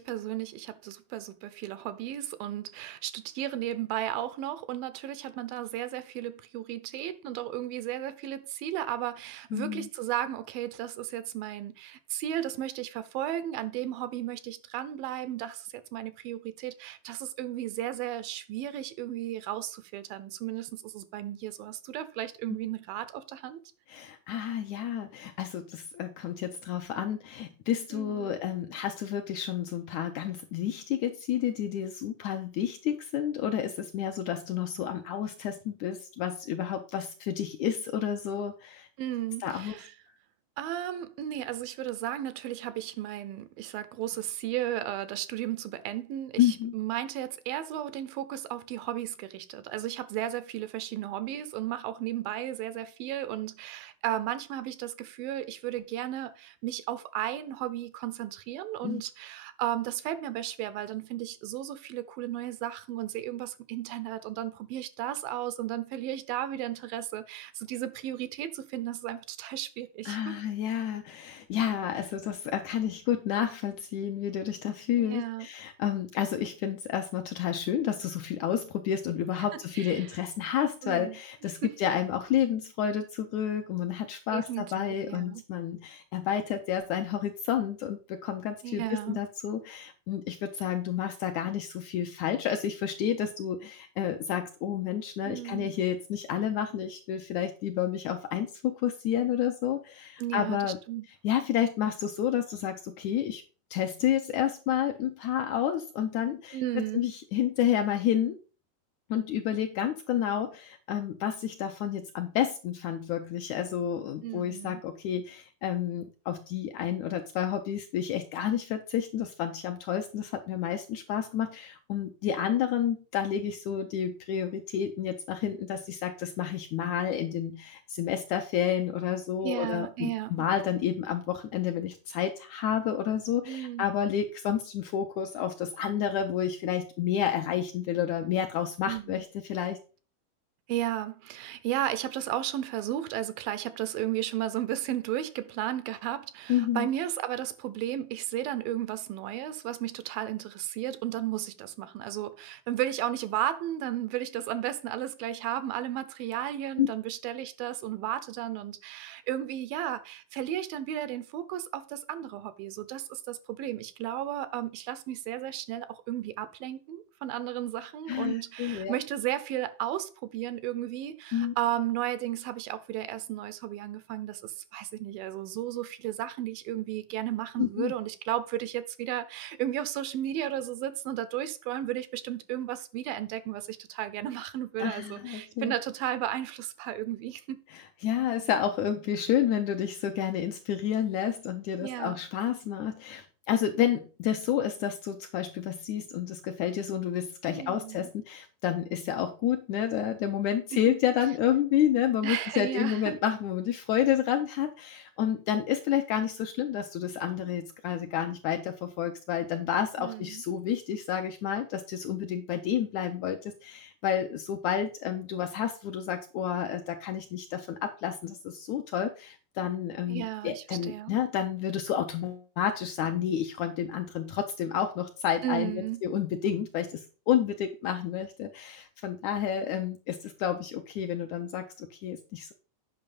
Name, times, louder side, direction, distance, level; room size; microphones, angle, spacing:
voice 1, 0.0-23.6 27.9-28.4 39.0-39.9 40.6-70.4 75.0-75.5 79.8-80.1 80.8-81.2 81.6-81.7 84.3-85.4 88.6-89.2 95.2-95.8 100.2-101.1 106.5-107.1 114.2-114.8 129.4-130.5 133.5-133.8 138.9-139.2 140.7-187.6 191.8-192.2 197.5-198.1 202.2-203.0 210.0-210.4 220.1-221.2 225.4-226.0, right 13 dB, 90° right, 2.6 m, -34 dB
voice 2, 9.5-9.9 23.9-38.9 39.4-39.8 46.4-46.7 58.8-59.0 70.1-100.8 101.2-103.4 103.7-108.4 109.1-139.8 146.5-146.9 156.8-156.9 168.1-168.9 171.3-171.5 177.6-177.9 184.8-185.7 187.7-232.5, left 10 dB, 80° left, 1.7 m, -30 dB
8.8 x 5.5 x 5.1 m
omnidirectional pair, 4.0 m